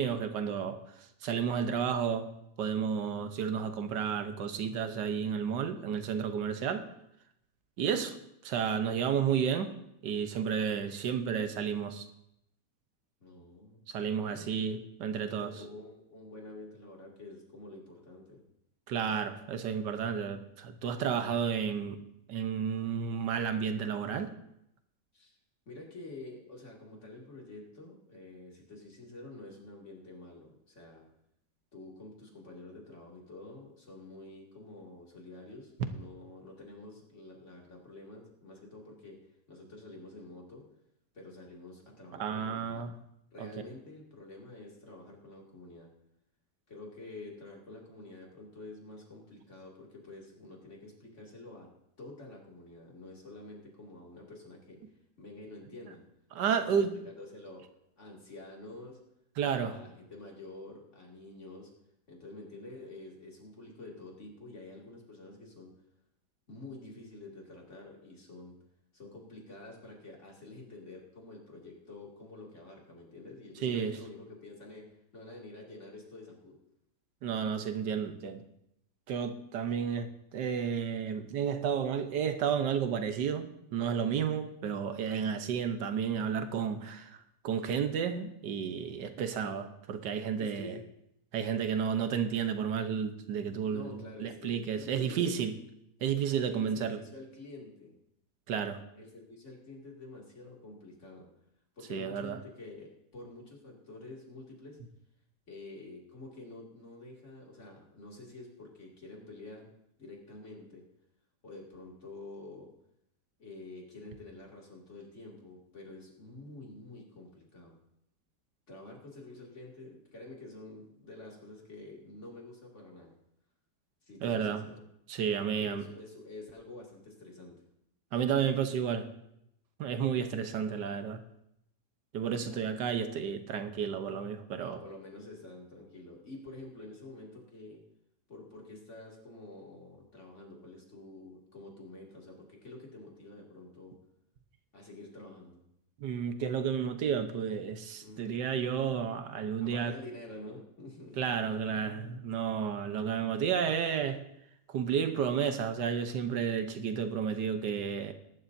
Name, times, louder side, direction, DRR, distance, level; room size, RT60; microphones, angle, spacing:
voice 1, 0.0-6.9 7.8-8.1 8.4-9.7 10.0-12.1 13.9-15.5 18.9-22.0 22.3-24.3 42.1-42.9 43.4-43.5 56.3-56.9 59.4-59.8 73.6-74.0 77.2-78.4 79.1-83.5 83.7-87.2 87.4-90.8 91.3-95.5 96.0-97.0 98.5-98.8 101.9-102.4 124.2-124.6 125.1-125.8 128.1-129.1 129.8-131.2 132.1-134.8 146.0-149.9 151.2-154.2 154.7-158.1, right 7 dB, 85° right, 8 dB, 1.6 m, -32 dB
voice 2, 13.2-13.8 14.2-14.8 15.3-18.4 25.1-25.4 25.7-31.1 31.7-39.2 39.5-40.6 41.1-42.9 43.3-45.9 46.7-51.7 52.0-54.8 55.2-56.1 56.4-57.6 58.0-59.0 59.4-61.7 62.1-65.7 66.5-68.5 68.9-74.8 75.1-76.6 79.6-79.9 84.5-84.6 90.4-90.8 93.7-95.5 96.5-98.0 98.9-101.3 101.8-104.8 105.5-109.7 110.0-110.8 111.4-112.7 113.4-117.8 118.7-123.1 124.0-124.7 125.4-127.5 132.2-132.6 134.5-137.8 138.3-143.9 144.7-145.6 148.0-148.4 149.6-151.2, left 2 dB, 45° left, -2 dB, 2.7 m, -48 dB
21.5 x 11.5 x 2.7 m, 0.80 s
omnidirectional pair, 1.8 m